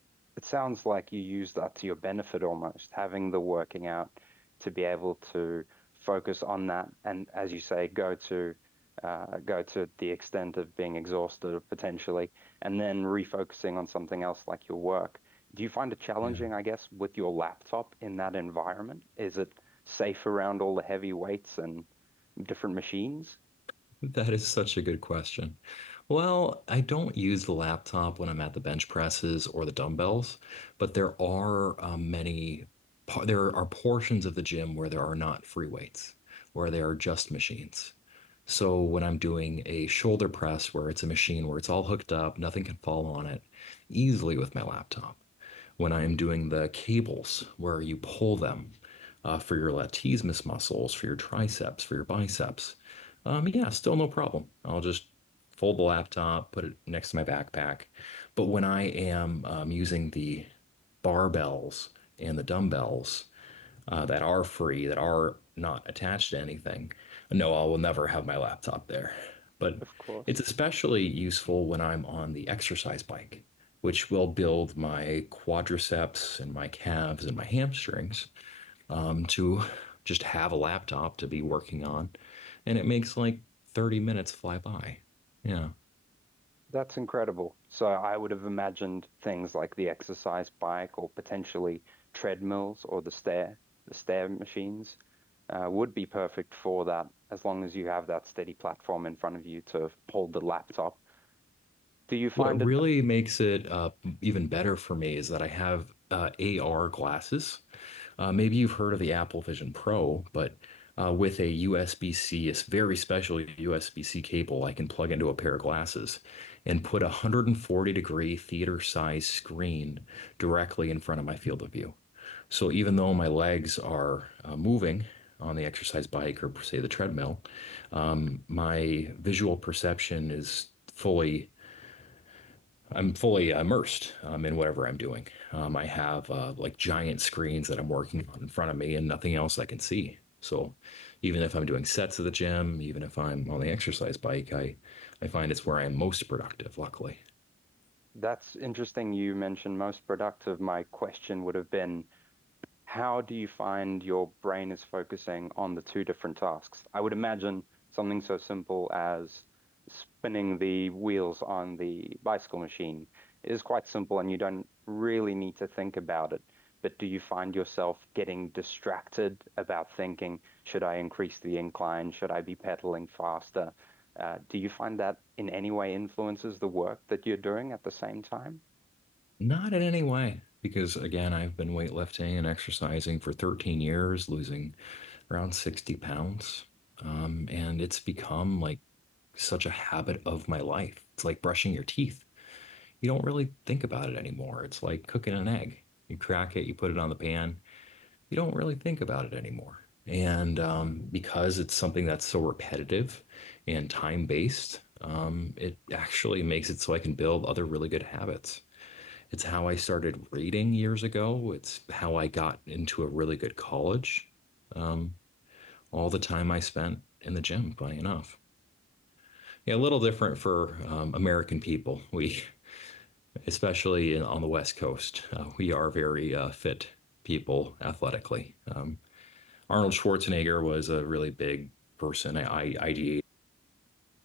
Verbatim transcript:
It sounds like you use that to your benefit almost, having the working out to be able to focus on that, and as you say, go to uh, go to the extent of being exhausted potentially, and then refocusing on something else like your work. Do you find it Yeah. challenging, I guess, with your laptop in that environment? Is it safe around all the heavy weights and different machines? That is such a good question. Well, I don't use the laptop when I'm at the bench presses or the dumbbells, but there are um, many, po- there are portions of the gym where there are not free weights, where there are just machines. So when I'm doing a shoulder press where it's a machine where it's all hooked up, nothing can fall on it, easily with my laptop. When I am doing the cables where you pull them uh, for your latissimus muscles, for your triceps, for your biceps, um, yeah, still no problem. I'll just fold the laptop, put it next to my backpack. But when I am um, using the barbells and the dumbbells uh, that are free, that are not attached to anything, no, I will never have my laptop there. But Of it's course. especially useful when I'm on the exercise bike, which will build my quadriceps and my calves and my hamstrings um, to just have a laptop to be working on. And it makes like thirty minutes fly by. Yeah. That's incredible. So I would have imagined things like the exercise bike or potentially treadmills or the stair, the stair machines, uh, would be perfect for that as long as you have that steady platform in front of you to hold the laptop. Do you find What it? really makes it uh, even better for me is that I have uh, A R glasses. Uh, maybe you've heard of the Apple Vision Pro, but uh, with a U S B-C, a very special U S B-C cable, I can plug into a pair of glasses and put a one hundred forty degree theater size screen directly in front of my field of view. So even though my legs are uh, moving on the exercise bike or say the treadmill, um, my visual perception is fully I'm fully immersed um, in whatever I'm doing. Um, I have uh, like giant screens that I'm working on in front of me and nothing else I can see. So even if I'm doing sets at the gym, even if I'm on the exercise bike, I I find it's where I'm most productive, luckily. That's interesting you mentioned most productive. My question would have been, how do you find your brain is focusing on the two different tasks? I would imagine something so simple as spinning the wheels on the bicycle machine is quite simple and you don't really need to think about it. But do you find yourself getting distracted about thinking, should I increase the incline? Should I be pedaling faster? Uh, do you find that in any way influences the work that you're doing at the same time? Not in any way, because again, I've been weightlifting and exercising for thirteen years, losing around sixty pounds. Um, and it's become like such a habit of my life. It's like brushing your teeth. You don't really think about it anymore. It's like cooking an egg. You crack it, you put it on the pan. You don't really think about it anymore. And um, because it's something that's so repetitive and time-based, um, it actually makes it so I can build other really good habits. It's how I started reading years ago. It's how I got into a really good college. Um, all the time I spent in the gym, funny enough. Yeah, a little different for um, American people. We, especially in, on the West Coast, uh, we are very uh, fit people athletically. Um, Arnold Schwarzenegger was a really big person. I, I ideated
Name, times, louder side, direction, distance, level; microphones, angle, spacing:
voice 1, 0.4-8.5 9.0-21.8 22.4-23.4 70.1-70.4 86.7-93.6 93.9-95.0 95.5-101.2 102.1-102.7 148.1-152.2 152.9-157.6 157.9-159.4 159.9-178.6, right 1 dB, 10° right, 0.5 m, -34 dB
voice 2, 24.0-32.7 33.1-45.1 45.4-55.0 55.6-60.5 61.0-61.9 62.2-73.4 73.8-83.4 83.7-85.0 85.4-85.7 102.4-130.7 131.0-132.6 132.9-147.2 179.4-186.6 187.0-188.8 189.3-195.8 196.1-214.2 214.7-215.1 215.5-218.4 219.3-223.0 223.4-226.9 227.2-231.7 232.0-233.2, left 4 dB, 35° left, 0.6 m, -31 dB
head